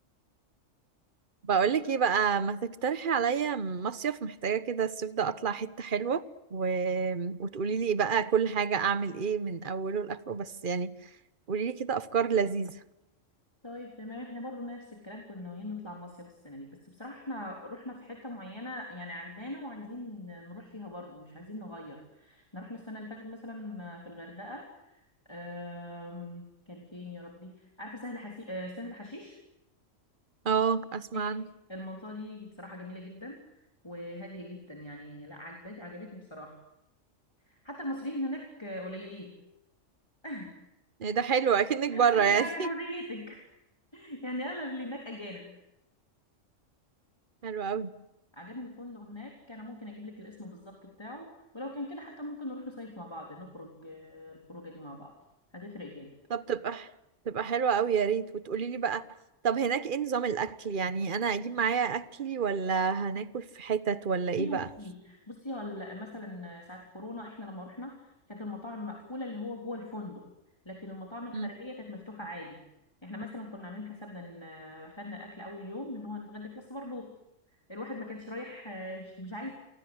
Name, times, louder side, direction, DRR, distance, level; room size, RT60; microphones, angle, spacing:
voice 1, 1.4-6.2 6.5-10.9 11.5-12.8 30.4-31.4 41.0-42.7 47.4-47.9 56.3-56.9 57.2-59.0 59.4-64.7 71.3-71.5, right 6 dB, 45° right, 15 dB, 1.3 m, -28 dB
voice 2, 13.6-25.0 25.3-29.4 31.1-31.3 31.7-33.4 33.8-36.6 37.4-39.3 40.2-40.5 41.9-43.5 43.9-45.6 48.3-55.2 55.5-56.1 64.4-70.2 70.7-72.6 73.0-77.1 77.5-79.5, left 1 dB, 20° left, 1 dB, 3.8 m, -41 dB
29.0 x 24.0 x 8.1 m, 0.88 s
omnidirectional pair, 1.3 m